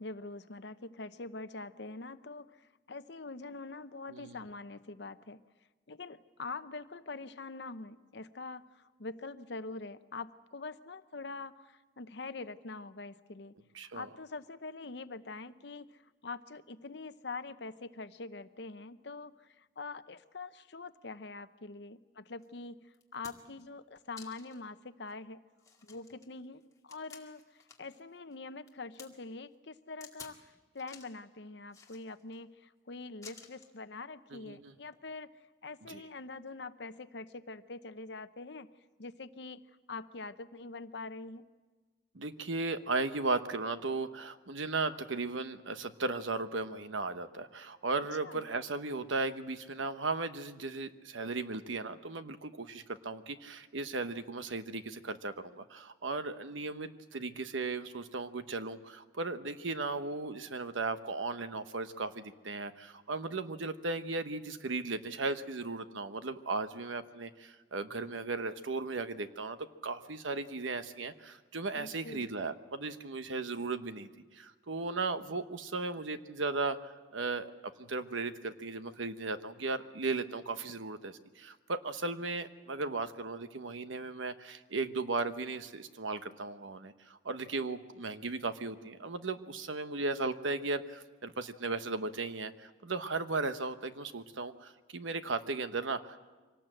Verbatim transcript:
जब रोज़मर्रा के खर्चे बढ़ जाते हैं ना, तो ऐसी उलझन होना बहुत ही हुँ, सामान्य-सी बात है। लेकिन आप बिल्कुल परेशान ना होएँ, इसका विकल्प ज़रूर है। आपको बस ना थोड़ा धैर्य रखना होगा इसके लिए। अच्छा। आप तो सबसे पहले ये बताएँ कि आप जो इतने सारे पैसे खर्चे करते हैं, तो अ, इसका स्रोत क्या है आपके लिए? मतलब कि आपकी जो सामान्य मासिक आय है, वो कितनी है? और ऐसे में नियमित खर्चों के लिए किस तरह का प्लान बनाते हैं आप? कोई आपने कोई लिस्ट-विस्ट बना हुँ, रखी हुँ, है हुँ। या फिर ऐसे जी। ही अंधाधुन आप पैसे खर्चे करते चले जाते हैं, जिससे कि आपकी आदत नहीं बन पा रही है? देखिए, आय की बात करूँ ना तो मुझे ना तकरीबन अ, सत्तर हज़ार रुपए महीना आ जाता है और अच्छा। पर ऐसा भी होता है कि बीच में ना हाँ, मैं जैसे जैसे सैलरी मिलती है ना तो मैं बिल्कुल कोशिश करता हूँ कि इस सैलरी को मैं सही तरीके से खर्चा करूँगा और नियमित तरीके से सोचता हूँ कि चलूँ। पर देखिए ना वो जैसे मैंने बताया आपको ऑनलाइन ऑफ़र्स काफ़ी दिखते हैं और मतलब मुझे लगता है कि यार ये चीज़ खरीद लेते हैं, शायद इसकी ज़रूरत ना हो। मतलब आज भी मैं अपने अ, घर में अगर स्टोर में जाके देखता हूँ ना तो काफ़ी सारी चीज़ें ऐसी हैं जो मैं ऐसे ही जी। खरीद लाया, मतलब इसकी मुझे शायद ज़रूरत भी नहीं थी। तो ना वो उस समय मुझे इतनी ज़्यादा अ, अपनी तरफ प्रेरित करती है जब मैं खरीदने जाता हूँ कि यार ले लेता हूँ, काफ़ी ज़रूरत है इसकी। पर असल में अगर बात करूँ ना देखिए महीने में मैं एक दो बार भी नहीं इस इस्तेमाल करता हूँगा उन्हें और देखिए वो महँगी भी काफ़ी होती हैं और मतलब उस समय मुझे ऐसा लगता है कि यार मेरे पास इतने पैसे तो बचे ही हैं। मतलब हर बार ऐसा होता है कि मैं सोचता हूँ कि मेरे खाते के अंदर ना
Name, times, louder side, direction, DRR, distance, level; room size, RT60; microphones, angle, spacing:
voice 1, 0.0-5.4 5.9-13.5 13.9-22.8 23.1-25.4 25.8-27.4 27.8-35.3 35.6-38.7 39.0-39.6 39.9-41.5 48.2-48.4 71.7-72.3, left 3 dB, 60° left, 12 dB, 0.8 m, -44 dB
voice 2, 13.7-14.1 34.3-34.7 35.9-36.0 42.1-69.6 69.8-77.5 77.8-96.2, right 3 dB, 85° right, 10 dB, 1.1 m, -36 dB
sound 1, 22.4-22.5 22.9-23.6 24.2-24.6 25.1-25.2 25.6-28.0 28.3-29.1 30.0-30.4 30.8-31.2 31.7-32.4 33.2-33.8 34.8-35.0, left 6 dB, 15° left, 2.0 m, -53 dB
24.5 x 18.5 x 7.8 m, 1.3 s
head